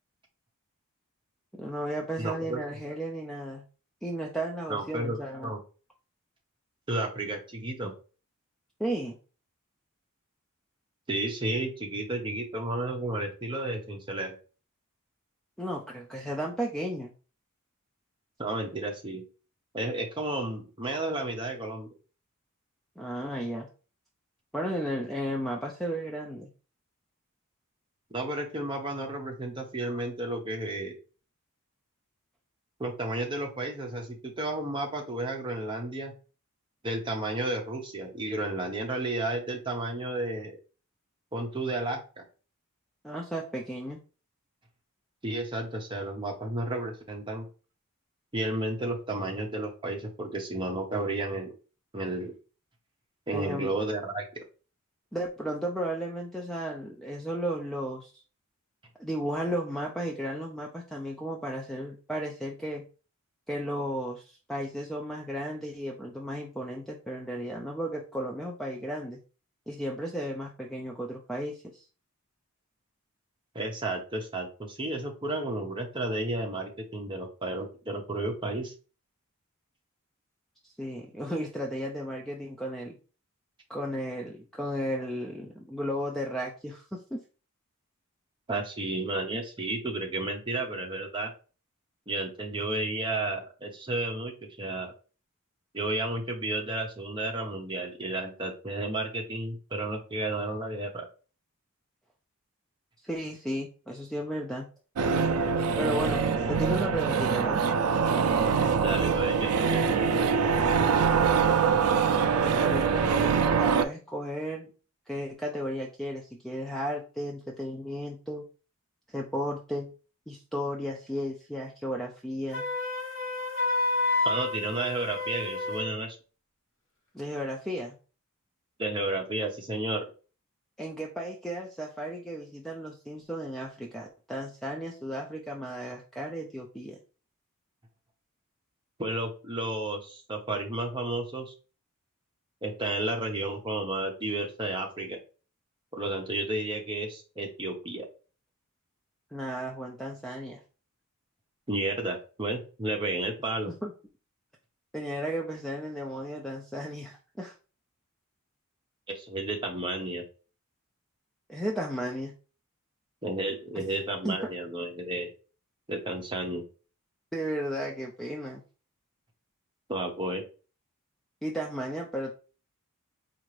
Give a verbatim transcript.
Yo no voy a No, pensar ni en pero, Argelia ni nada. Y no estaba en las no, opciones, pero además. no. Sudáfrica es chiquito. Sí, Sí, sí, chiquito, chiquito, más o menos como el estilo de Sincelejo. no creo que sea tan pequeño. No, mentira, sí. Es, es como menos de la mitad de Colombia. Ah, ya. Bueno, en el, en el mapa se ve grande. No, pero es que el mapa no representa fielmente lo que es eh, los tamaños de los países. O sea, si tú te vas a un mapa, tú ves a Groenlandia del tamaño de Rusia. Y Groenlandia en realidad es del tamaño de, pon tú, de Alaska. Ah, o sea, es pequeño. Sí, exacto. O sea, los mapas no representan fielmente los tamaños de los países porque si no, no cabrían en, en el, en el Em, globo de Arrakis. de pronto, probablemente, o sea, eso los, los dibujan los mapas y crean los mapas también como para hacer parecer que, que los países son más grandes y de pronto más imponentes, pero en realidad no, porque Colombia es un país grande y siempre se ve más pequeño que otros países. Exacto, exacto. Sí, eso es pura, como pura estrategia de marketing de los, pa- de los propios países. Sí, estrategias de marketing con el, con el, con el globo terráqueo. Así, manía, sí, tú crees que es mentira, pero es verdad. Yo antes yo veía, eso se ve mucho, o sea, yo veía muchos videos de la Segunda Guerra Mundial y las estrategias de marketing fueron los que ganaron la guerra. Sí, sí, eso sí es verdad. Pero bueno, te tengo una preguntita más. Dale, pues, yo también. O sea, puedes escoger qué categoría quieres, si quieres arte, entretenimiento, deporte, historia, ciencia, geografía. Ah, no, tirando de geografía, que yo soy bueno en eso. De geografía, De geografía, sí, señor. ¿en qué país queda el safari que visitan los Simpsons en África? Tanzania, Sudáfrica, Madagascar, Etiopía. Pues lo- los safaris más famosos están en la región como más diversa de África. Por lo tanto, yo te diría que es Etiopía. Nada, Juan, Tanzania. Mierda, bueno, le pegué en el palo. Tenía era que pensar en el demonio de Tanzania. Eso es el de Tasmania. Es de Tasmania. Es de, es de Tasmania, no es de, de Tanzania. De verdad, qué pena. No, pues, Y Tasmania, pero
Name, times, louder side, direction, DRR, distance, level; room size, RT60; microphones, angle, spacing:
voice 1, 1.6-3.6 4.0-5.5 8.8-9.2 15.6-17.1 23.0-23.7 24.5-26.5 43.0-44.0 53.3-53.7 55.1-58.2 59.0-62.8 63.5-69.2 69.7-71.8 80.6-83.0 83.7-87.2 103.0-104.7 105.8-106.2 106.5-107.6 112.4-114.7 115.1-118.4 119.1-119.9 120.3-122.7 127.1-128.0 130.8-137.0 149.3-150.6 153.6-153.9 154.9-157.5 161.5-162.3 163.8-163.9 164.2-164.4 167.3-168.6 171.4-172.3, equal, ahead, 0 dB, 0.4 m, -34 dB
voice 2, 2.2-2.6 4.7-5.6 6.9-7.9 11.1-14.4 18.4-19.2 19.7-21.9 28.1-31.0 32.8-36.1 36.8-40.6 41.3-42.2 45.2-47.5 48.3-51.5 51.9-52.3 53.3-54.4 73.5-78.7 88.5-91.3 92.1-94.9 95.7-101.1 108.8-109.8 124.2-126.2 128.8-130.0 139.0-141.5 142.6-145.2 145.9-148.1 151.7-153.7 159.1-160.2 163.2-165.3 165.9-166.6 169.9-170.4, right 2 dB, 20° right, 1 dB, 0.8 m, -32 dB
sound 1, 105.0-113.8, right 6 dB, 90° right, 0.4 m, -24 dB
Wind instrument woodwind instrument, 122.5-125.9, left 2 dB, 60° left, 1.1 m, -29 dB
4.3 x 2.5 x 3.2 m, 0.36 s
head